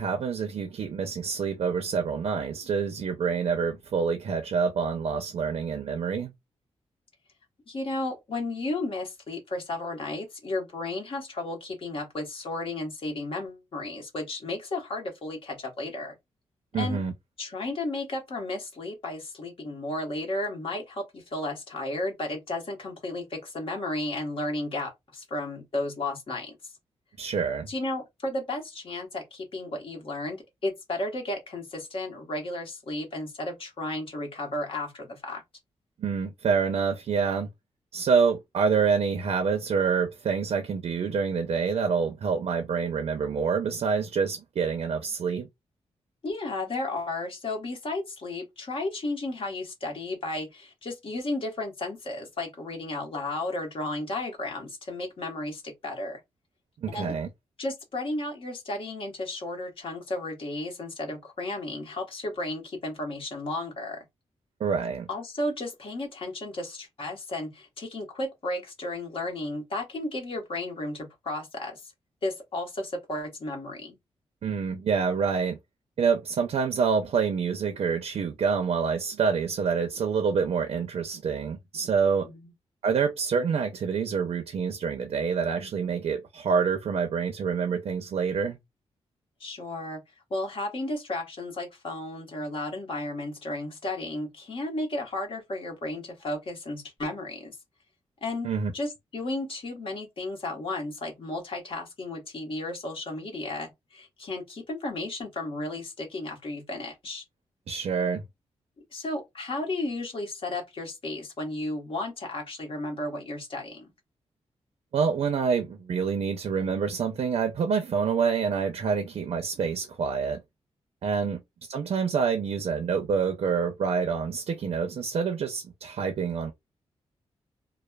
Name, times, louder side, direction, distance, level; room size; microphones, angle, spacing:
voice 1, 0.0-6.3 16.7-17.1 27.2-27.7 36.0-37.5 37.9-45.5 56.8-57.3 64.6-65.1 74.4-75.6 76.0-82.3 82.8-88.6 98.4-98.7 107.7-108.2 114.9-120.4 121.0-126.5, right 6 dB, 65° right, 0.5 m, -27 dB
voice 2, 7.7-16.2 16.8-17.0 17.4-26.6 27.7-35.4 46.2-56.2 56.9-57.2 57.6-64.0 65.1-71.8 72.2-74.0 82.1-82.5 89.4-90.0 90.3-97.5 98.2-98.5 98.7-107.2 108.9-113.9 121.2-121.4, left 2 dB, 50° left, 1.1 m, -33 dB
3.0 x 2.0 x 2.2 m
cardioid pair, 85°, 11 cm